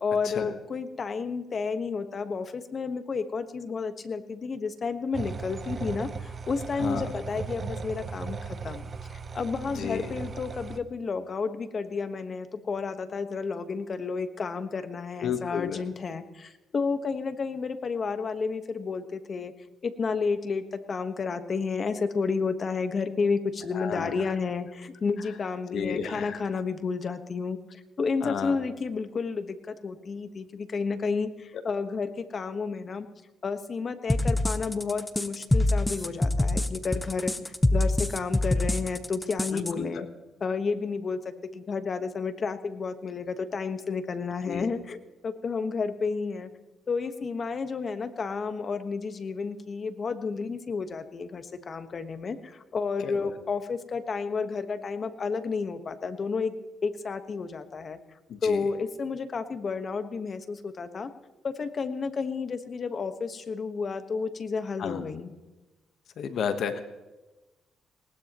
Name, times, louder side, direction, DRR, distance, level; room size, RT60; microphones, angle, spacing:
voice 1, 0.0-19.5 19.8-33.1 33.4-40.1 40.4-46.5 46.9-56.6 56.8-58.0 58.4-61.1 61.4-65.3, left 4 dB, 45° left, 9 dB, 1.3 m, -31 dB
sound 1, 5.1-10.8, right 5 dB, 40° right, 0.8 m, -37 dB
voice 2, 6.8-7.1 9.7-10.1 15.2-15.8 23.7-24.3 25.7-26.4 28.2-28.6 39.5-40.0 44.4-44.7 53.0-53.3 58.3-58.6 64.8-65.1 66.2-66.8, left 7 dB, 65° left, 9 dB, 1.2 m, -32 dB
sound 2, 34.1-39.7, left 1 dB, 10° left, 0.9 m, -25 dB
19.5 x 19.0 x 3.0 m, 1.1 s
cardioid pair, 90°, 0 cm